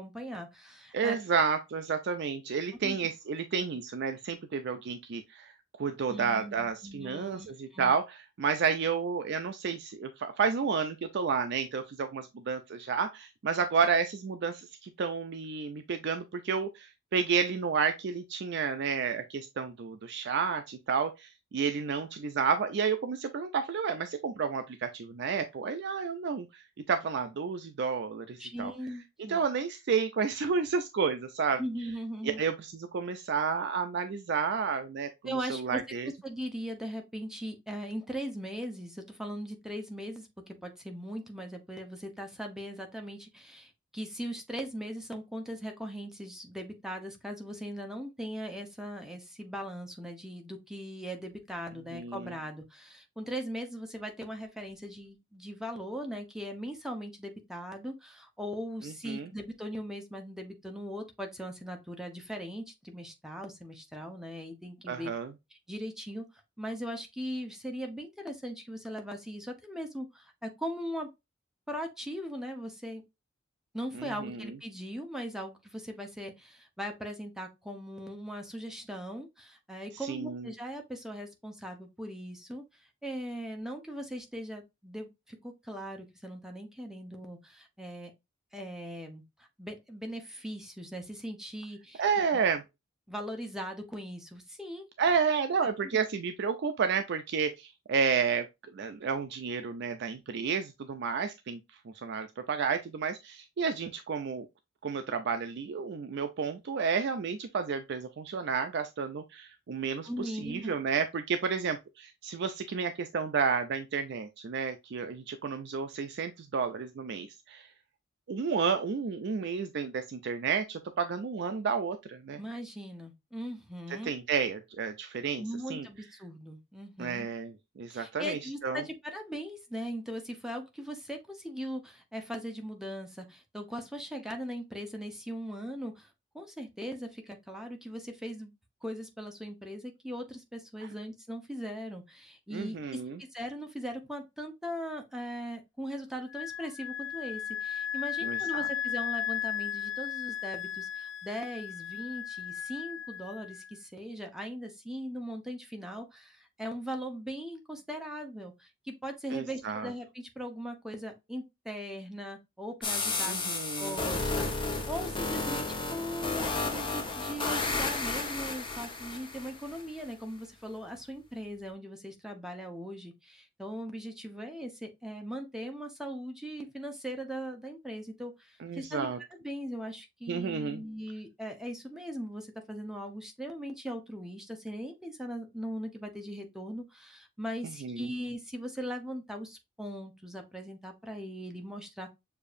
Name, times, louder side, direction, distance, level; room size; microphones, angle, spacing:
voice 1, 0.0-1.2 2.8-3.0 6.1-7.9 28.4-29.4 31.6-32.4 35.3-36.0 36.2-65.1 65.7-66.3 66.6-71.1 71.7-73.0 73.7-88.1 88.5-92.0 93.1-94.9 110.0-110.7 122.4-124.1 125.4-127.3 127.9-136.1 136.3-138.5 138.8-163.4 163.8-179.1 179.4-192.1, equal, 5° right, 0.7 m, -39 dB
voice 2, 0.9-5.5 5.8-28.7 29.2-31.6 32.2-36.1 51.9-52.3 58.8-59.3 64.9-65.3 73.9-74.5 79.9-80.5 92.0-92.6 95.0-98.5 98.7-101.6 102.0-104.5 104.8-110.1 110.3-117.7 118.3-122.4 124.0-125.4 125.7-125.9 127.0-128.8 142.5-143.2 148.2-148.7 159.3-159.9 163.3-164.0 178.6-179.2 180.3-180.8 187.6-188.1, right 6 dB, 60° right, 0.4 m, -31 dB
Wind instrument woodwind instrument, 146.3-153.7, left 10 dB, 80° left, 0.5 m, -35 dB
sound 1, 162.8-169.8, left 3 dB, 25° left, 1.1 m, -32 dB
6.7 x 2.7 x 2.5 m
head